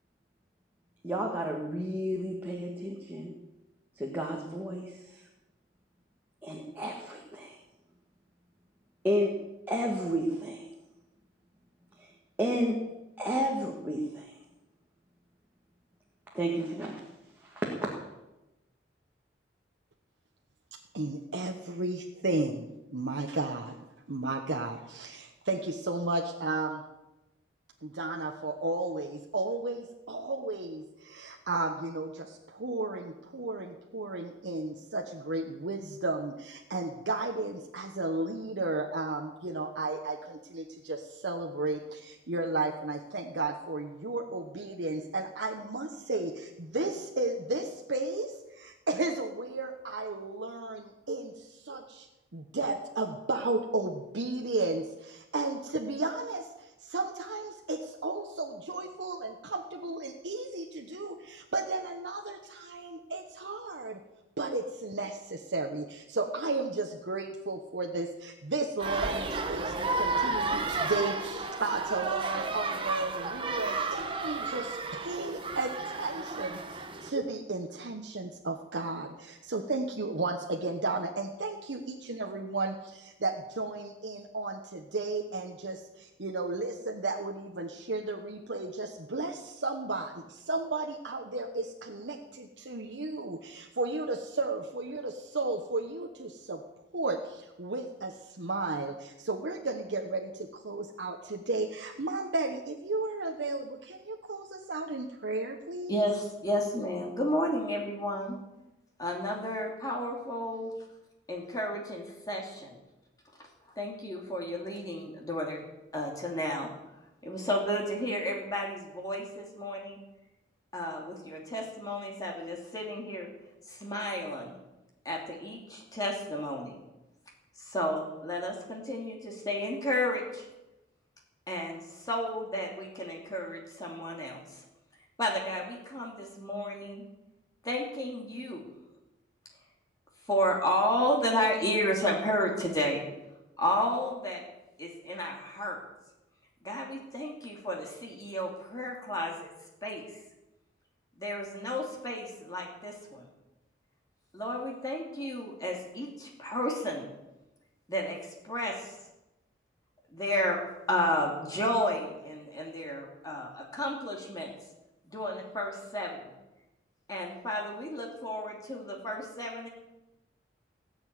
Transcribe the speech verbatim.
Y'all got to really pay attention to God's voice in everything. In everything. In everything. Thank you for that. In everything, my God, my God. Thank you so much, um, Donna, for always, always, always, um, you know, just pouring, pouring, pouring in such great wisdom and guidance as a leader. Um, you know, I, I continue to just celebrate your life, and I thank God for your obedience. And I must say, this is this space is where I learn in such depth about obedience. And to be honest, sometimes it's also joyful and comfortable and easy to do, but then another time it's hard, but it's necessary. So I am just grateful for this, this learning as we continue each day uh, to learn on the just pay attention to the intentions of God. So thank you once again, Donna, and thank you each and every one that joined in on today and just, you know, listen, that would even share the replay. Just bless somebody. Somebody out there is connected to you, for you to serve, for you to sow, for you to support with a smile. So we're going to get ready to close out today. Mom Betty, if you are available, can you close us out in prayer, please? Yes, yes, ma'am. Good morning, everyone. Another powerful, encouraging session. Thank you for your leading, daughter, uh, to now. It was so good to hear everybody's voice this morning uh, with your testimonies. I was just sitting here smiling after each testimony. So let us continue to stay encouraged, and so that we can encourage someone else. Father God, we come this morning thanking you for all that our ears have heard today. All that is in our hearts. God, we thank you for the C E O Prayer Closet space. There is no space like this one. Lord, we thank you as each person that expressed their uh, joy and, and their uh, accomplishments during the first seven. And Father, we look forward to the first seven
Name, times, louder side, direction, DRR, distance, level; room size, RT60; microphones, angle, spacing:
voice 1, 1.0-3.3 4.0-5.2 6.4-7.6 9.0-9.3 9.7-10.6 12.4-12.8 13.2-14.3 16.3-17.0 17.4-17.9, equal, 10° right, -2 dB, 1.8 m, -31 dB
voice 2, 20.9-23.7 24.1-26.8 27.8-52.1 52.3-64.0 64.4-75.7 76.0-96.6 96.9-106.1, right 2 dB, 85° right, 2 dB, 1.2 m, -34 dB
sound 1, 68.8-77.1, right 3 dB, 30° right, 1.2 m, -32 dB
voice 3, 105.9-108.4 109.0-110.7 111.3-112.8 113.8-115.6 115.9-116.7 117.2-120.0 120.7-123.3 123.7-124.5 125.0-126.8 127.6-130.5 131.5-134.4 135.2-137.0 137.6-138.6 140.3-143.0 143.6-144.4 144.8-145.8 146.6-149.5 149.8-150.2 151.2-153.3 154.3-157.1 157.9-158.2 158.4-158.8 160.1-164.5 165.1-166.2 167.1-169.7, left 1 dB, 20° left, 0 dB, 2.8 m, -32 dB
18.0 x 7.2 x 9.5 m, 0.97 s
head